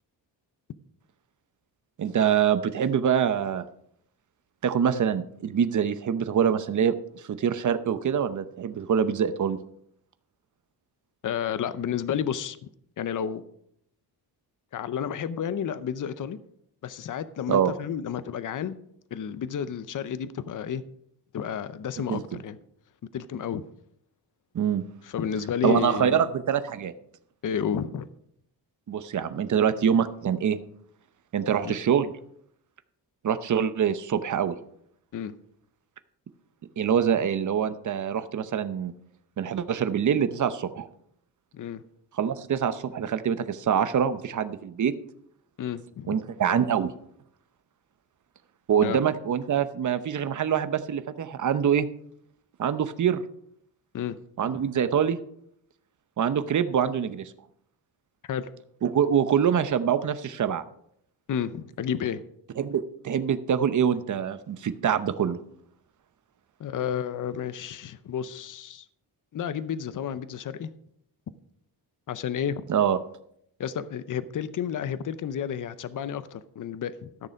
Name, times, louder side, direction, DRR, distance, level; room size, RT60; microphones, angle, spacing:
voice 1, 2.0-3.7 4.6-9.6 17.5-17.7 22.1-22.2 24.5-24.8 25.6-26.9 28.9-30.6 31.3-32.1 33.2-34.6 36.8-38.9 39.4-40.9 42.1-44.9 46.1-46.9 48.7-51.9 52.6-53.2 54.4-55.2 56.2-57.3 58.8-60.6 62.6-65.4 72.7-73.0, right 8 dB, 45° right, 11 dB, 0.8 m, -25 dB
voice 2, 11.2-12.6 13.0-13.4 14.7-16.4 16.8-18.7 19.1-20.8 21.3-22.6 23.1-23.6 25.1-26.3 27.4-28.1 31.6-31.7 35.1-35.3 41.5-41.8 45.6-46.2 48.8-49.0 53.9-54.2 54.4-54.5 58.3-58.5 61.3-62.2 66.6-68.8 69.3-70.7 72.1-72.6 73.6-77.3, left 8 dB, 45° left, 14 dB, 0.7 m, -31 dB
13.5 x 6.7 x 5.1 m, 0.71 s
wide cardioid pair, 130°, 42 cm